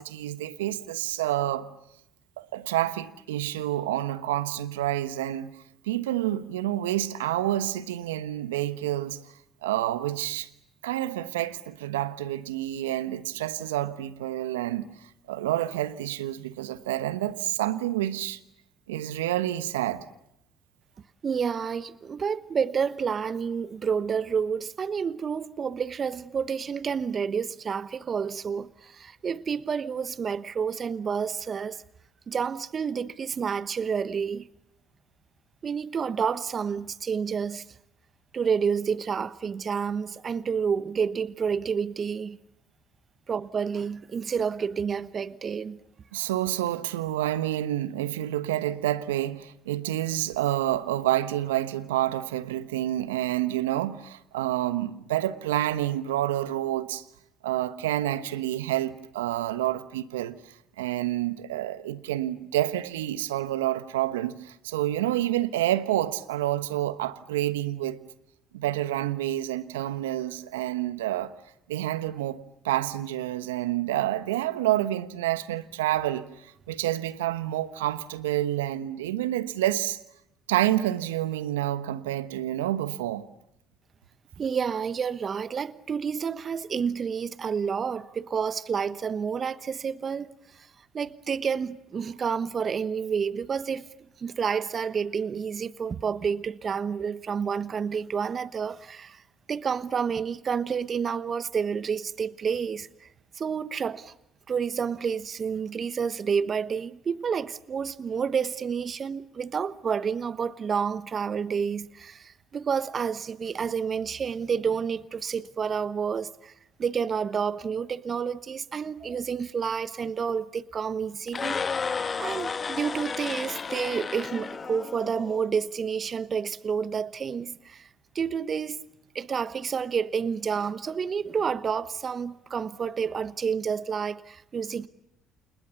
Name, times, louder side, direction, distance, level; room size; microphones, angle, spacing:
voice 1, 0.0-1.7 2.4-5.5 5.9-9.2 9.6-10.5 10.8-14.9 15.3-18.4 18.9-20.0 46.1-57.0 57.4-60.4 60.8-68.0 68.5-71.3 71.7-80.0 80.5-83.2, right 14 dB, 80° right, 1.2 m, -28 dB
voice 2, 21.2-31.8 32.3-34.5 35.6-37.6 38.3-42.4 43.3-45.8 84.4-90.7 90.9-93.9 94.2-99.2 99.5-103.1 103.3-104.1 104.5-116.5 116.8-121.6 122.2-127.9 128.1-128.8 129.1-134.9, right 6 dB, 40° right, 1.1 m, -29 dB
sound 1, 121.3-125.4, left 5 dB, 35° left, 1.3 m, -32 dB
29.5 x 28.0 x 7.2 m
hypercardioid pair, 55°, 0 cm